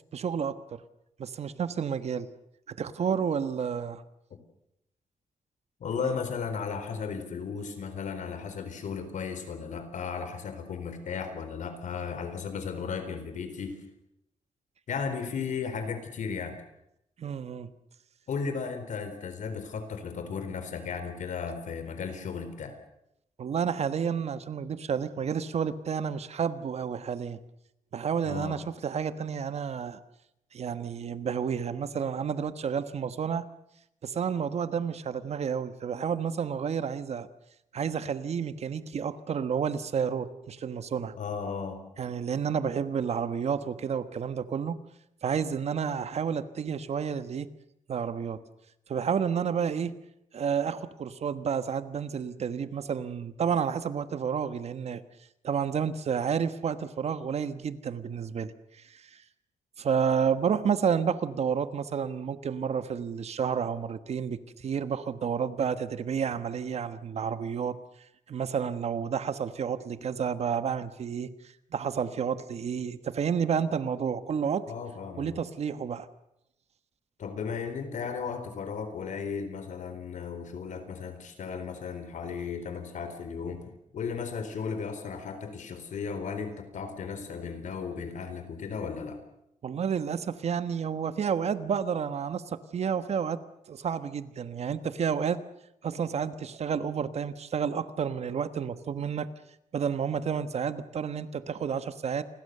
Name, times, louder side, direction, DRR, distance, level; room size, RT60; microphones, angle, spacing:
voice 1, 0.1-0.8 1.2-2.3 2.7-4.0 6.0-6.1 17.2-17.7 23.4-27.4 27.9-30.0 30.5-33.5 34.0-37.3 37.7-41.1 42.0-44.8 45.2-47.5 47.9-48.4 48.9-49.9 50.3-55.0 55.4-59.2 59.8-67.8 68.3-71.3 71.7-74.7 75.2-76.1 89.6-93.4 93.7-95.4 95.8-99.3 99.7-102.2, right 7 dB, 50° right, 13 dB, 1.3 m, -30 dB
voice 2, 5.8-13.8 14.9-16.6 18.3-22.8 28.2-28.6 41.1-41.8 74.7-75.4 77.2-89.2, left 6 dB, 65° left, 9 dB, 4.2 m, -35 dB
28.5 x 21.5 x 6.8 m, 0.80 s
wide cardioid pair, 160°, 13 cm